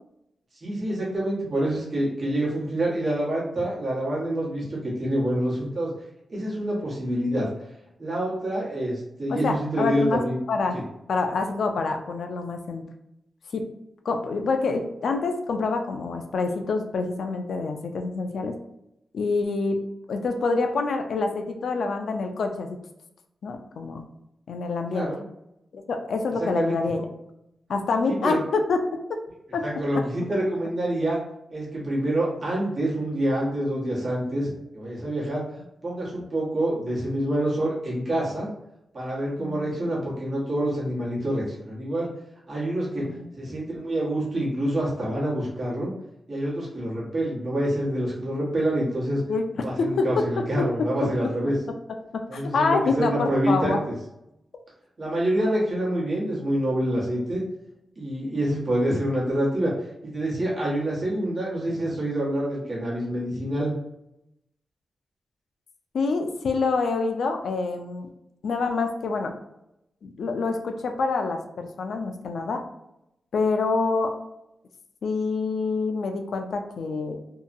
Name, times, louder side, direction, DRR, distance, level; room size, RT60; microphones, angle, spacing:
voice 1, 0.6-5.9 6.3-7.5 8.0-10.4 10.7-10.8 24.9-25.2 26.4-26.8 28.1-28.4 29.6-31.2 31.5-35.4 35.8-38.5 38.9-42.1 42.5-45.9 46.3-49.2 49.6-51.5 52.3-53.9 55.0-57.4 58.0-59.7 60.0-63.7, right 1 dB, 40° right, -7 dB, 1.1 m, -27 dB
voice 2, 9.3-10.2 10.5-10.8 11.1-12.8 13.5-13.6 14.1-18.5 19.1-19.8 20.1-22.8 23.4-24.0 24.5-25.1 25.7-27.1 27.7-28.8 29.5-29.6 39.4-39.8 43.0-43.3 49.3-49.4 49.8-50.2 50.6-50.7 52.1-53.8 65.9-68.1 68.4-69.3 70.0-72.6 73.3-74.1 75.0-77.2, left 4 dB, 85° left, 5 dB, 0.3 m, -26 dB
2.7 x 2.2 x 2.5 m, 0.85 s
wide cardioid pair, 155°, 0 cm